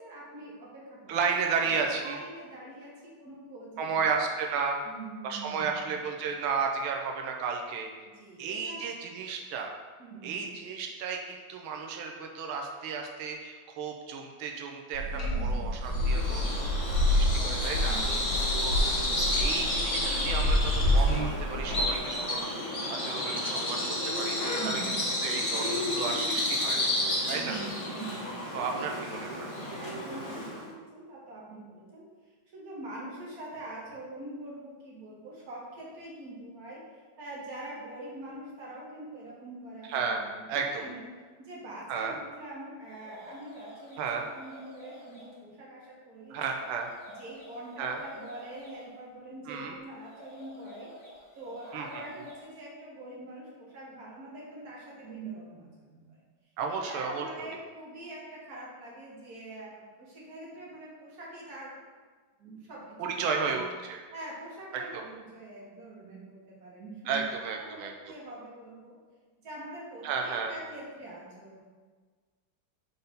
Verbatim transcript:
আপনি অপেক্ষা করছেন। লাইনে দাঁড়িয়ে আছি। লাইনে দাঁড়িয়ে আছি কোনো খোঁজ নেই। সময় আসছে না হুম, বা সময় আসলে বলছে, "না আজকে আর হবে না কালকে।" জি, এই এটা যে জিনিসটা, হুম, এই জিনিসটাই কিন্তু মানুষের ভেতর আস্তে, আস্তে ক্ষোভ জমতে, জমতে একটা বড় অশান্তি আর মনোমালিন্য সৃষ্টি করে, তাই না? তো এই জিনিসটা যদি আমরা যত কম করতে পারি, সবাইকে সমান আচরণ এবং সম্মান করতে পারি, তাহলে কিন্তু কিন্তু এই দ্বন্দ্বগুলো আর সৃষ্টি হয় না, তাই না? তো আপনার কি মনে হয়? যত বলেছেন তত আপনি বলেছেন। শুধু মানুষের সাথে আচরণ করব কি বলব, সব ক্ষেত্রেই কিন্তু হয়। অ্যা যারা গরিব মানুষ তারাও কিন্তু এরকম করে। আমি হ্যাঁ, যেমন একদম। বলছিলাম যে বাসে হ্যাঁ, উঠলাম, অ্যা আমি বাসে উঠছি হ্যাঁ, সুন্দর করে সুন্দর পোশাক-আশাক পরে গেছি। হ্যাঁ, হ্যাঁ, যেই হ্যাঁ, কন্ডাক্টর বলেন, হেল্পার বলেন যে হুম, যেমন আচরণ করে, তো হুম, হুম, আবার হুম। হচ্ছে যে একটা গরিব মানুষ পোশাক ভালো না দেখবেন তার সাথে ভিন্ন রকম আচরণ করে। এটা অবশ্যই, মানে অবশ্যই। খুবই একটা খারাপ লাগে যে আ সেক্ষেত্রে মানে পোশাকই তার উম সবকিছু পরিচয় হয়ে উঠছে। হ্যাঁ, পোশাকটাই একদম, পরিচয় এক ধরনের বলতে পারেন। সুন্দর একদম, একদম, করতে একদম। হবে বলব যে আমাদের হ্যাঁ, হ্যাঁ। প্রত্যেকটা ক্ষেত্রে আচরণ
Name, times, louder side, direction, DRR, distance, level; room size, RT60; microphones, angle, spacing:
voice 1, 0.0-1.2 1.5-2.9 3.2-4.1 4.8-5.9 8.1-8.8 10.0-10.6 15.1-15.7 17.9-19.7 24.5-25.1 27.2-28.3 28.6-32.0 32.5-41.0 41.4-44.0 44.3-46.6 47.1-50.9 51.3-56.2 56.7-61.8 62.4-63.8 64.1-67.3 67.5-68.9 69.4-71.6, right 2 dB, 50° right, -5 dB, 2.0 m, -44 dB
voice 2, 1.1-2.2 3.8-4.8 5.2-7.9 8.4-9.8 10.2-15.0 15.3-18.0 18.6-18.8 19.3-22.5 22.9-24.4 24.6-24.8 25.2-26.8 27.3-27.6 28.5-29.5 39.9-40.2 40.5-40.9 41.9-42.1 44.0-44.3 46.3-46.9 47.8-48.0 49.5-49.7 51.7-51.8 56.6-57.6 63.0-64.0 64.9-65.0 67.1-67.9 70.0-70.5, right 5 dB, 85° right, 2 dB, 1.5 m, -33 dB
sound 1, 14.9-22.0, left 1 dB, 75° left, 2.4 m, -28 dB
Bird vocalization bird call bird song, 15.9-30.7, left 1 dB, 25° left, 0.7 m, -31 dB
sound 2, 42.9-45.3 46.4-48.8 50.0-52.6, left 1 dB, 60° left, 2.3 m, -50 dB
5.4 x 4.0 x 5.2 m, 1.4 s
omnidirectional pair, 2.2 m